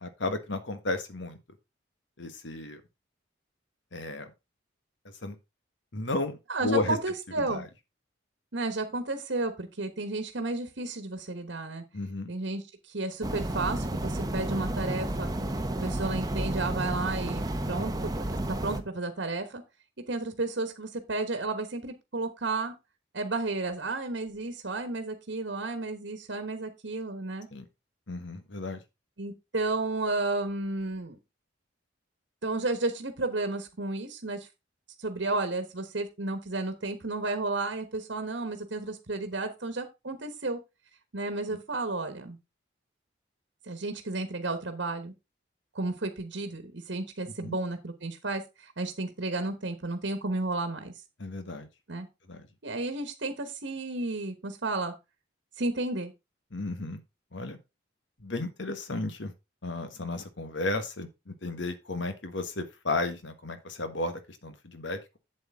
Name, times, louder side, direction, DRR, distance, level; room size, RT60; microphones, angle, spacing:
voice 1, 0.0-1.4 2.2-2.8 3.9-4.3 5.2-5.4 5.9-7.0 7.4-7.7 11.9-12.3 27.5-27.6 28.1-28.8 41.5-41.6 47.4-47.6 51.2-51.7 52.3-52.5 56.5-57.0 57.3-57.6 58.2-59.3 59.6-65.2, left 2 dB, 70° left, 9 dB, 1.5 m, -33 dB
voice 2, 6.5-7.6 8.5-11.8 12.3-15.3 15.8-18.1 18.6-19.6 20.1-22.7 23.1-27.5 29.2-31.2 32.4-34.5 35.0-40.6 41.1-42.4 43.7-45.1 45.7-50.9 51.9-52.1 52.6-54.9 55.6-56.1, right 2 dB, 70° right, 8 dB, 1.3 m, -32 dB
sound 1, 13.2-18.8, right 1 dB, 20° right, 0.8 m, -31 dB
8.2 x 7.7 x 3.7 m, 0.24 s
head